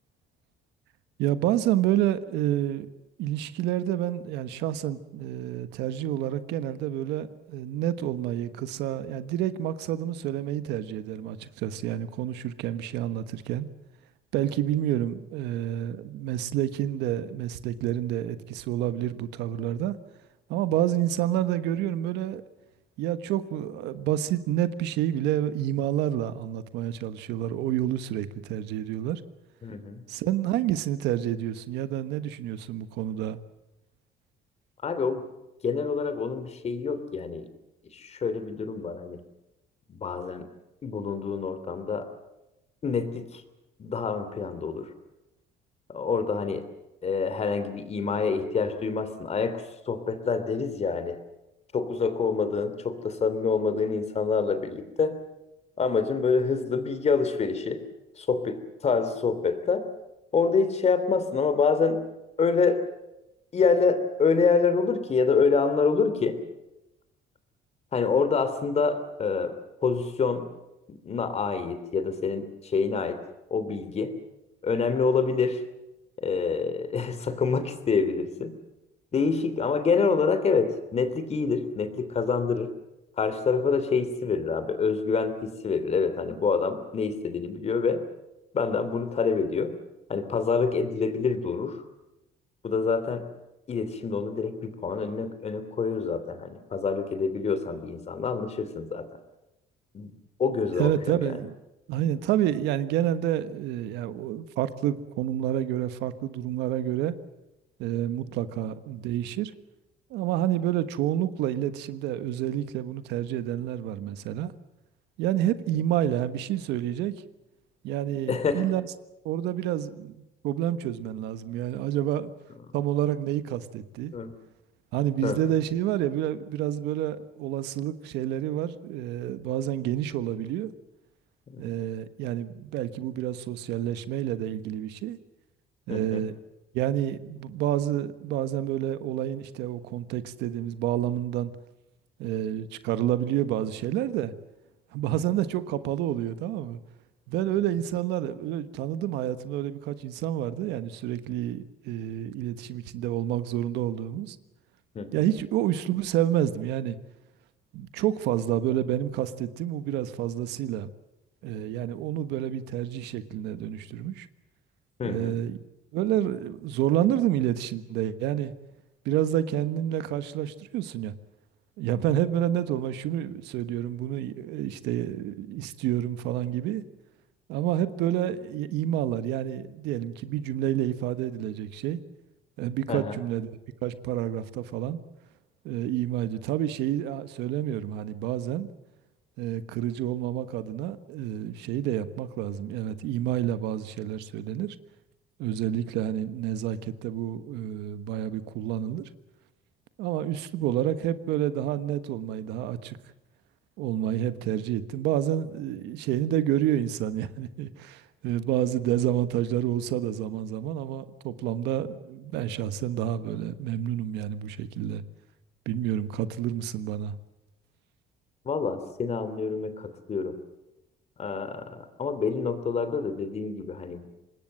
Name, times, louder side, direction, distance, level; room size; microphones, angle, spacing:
voice 1, 1.2-2.9 3.2-13.7 14.3-20.0 20.5-22.4 23.0-29.2 30.1-33.4 100.8-101.5 101.9-107.1 107.8-109.5 110.1-114.5 115.2-117.1 117.8-118.9 119.2-122.3 122.7-124.1 124.9-130.7 131.6-135.2 135.9-136.3 136.7-141.5 142.2-144.3 144.9-146.8 147.3-154.4 155.1-157.0 157.7-160.9 161.4-164.3 165.0-165.6 165.9-168.5 169.0-171.1 171.8-176.8 177.5-182.0 182.6-185.0 185.6-188.7 189.4-194.8 195.4-199.0 200.0-203.0 203.8-215.0 215.6-217.1, right 12 dB, 90° right, 1.3 m, -29 dB
voice 2, 29.6-30.0 34.8-35.2 35.6-37.4 37.9-39.2 39.9-40.4 40.8-42.1 42.8-43.4 43.8-44.9 45.9-46.6 47.0-51.2 51.7-55.2 55.8-57.8 58.2-59.9 60.3-62.0 62.4-62.8 63.5-66.4 67.9-69.5 69.8-70.5 70.9-73.2 73.5-74.2 74.6-75.6 76.2-78.5 79.1-82.7 83.2-88.0 88.5-89.7 90.1-91.8 92.6-93.3 93.7-99.1 99.9-100.1 100.4-100.9 118.3-118.6 124.1-124.3 125.2-125.4 131.5-131.8 135.9-136.2 154.9-155.1 165.0-165.4 182.9-183.2 218.4-220.4 221.2-224.1, left 5 dB, 40° left, 3.1 m, -26 dB
25.5 x 20.5 x 7.7 m
cardioid pair, 110°, 17 cm